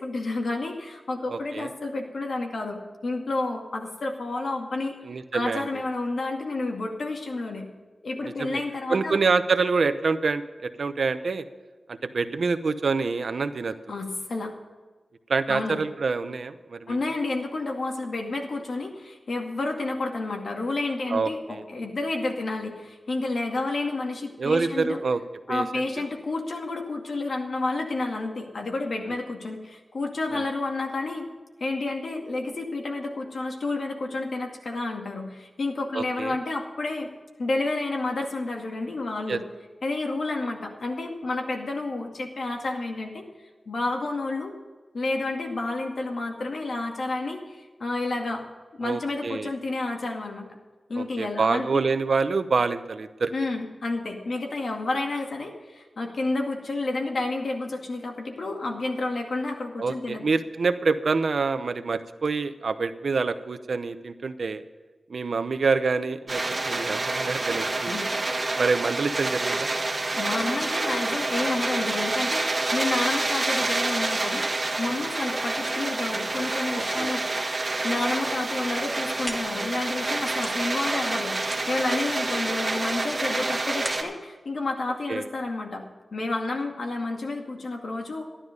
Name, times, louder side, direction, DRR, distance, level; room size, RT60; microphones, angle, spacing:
voice 1, 0.0-5.0 5.3-7.7 8.0-9.2 13.9-14.5 15.5-15.8 16.9-25.0 25.5-31.3 31.6-37.1 37.4-39.4 39.8-43.2 43.7-44.5 44.9-48.4 48.7-50.5 50.9-51.8 53.3-60.2 67.8-68.4 70.1-77.3 77.8-85.8 86.1-88.3, left 2 dB, 70° left, 2 dB, 2.2 m, -30 dB
voice 2, 1.3-1.7 5.1-5.7 8.2-8.6 8.9-11.4 11.9-13.7 15.3-17.0 21.1-21.6 24.4-25.2 25.5-25.8 30.3-30.4 35.9-36.4 39.3-39.4 48.8-49.5 51.0-53.3 59.8-64.6 65.1-67.9 68.6-69.7 77.0-77.1 85.1-85.3, right 4 dB, 75° right, 10 dB, 0.8 m, -26 dB
sound 1, 66.3-84.0, right 2 dB, 35° right, 1.7 m, -28 dB
sound 2, 78.9-85.7, equal, 15° left, 1.6 m, -43 dB
13.0 x 11.5 x 5.2 m, 1.3 s
wide cardioid pair, 95°, 0 cm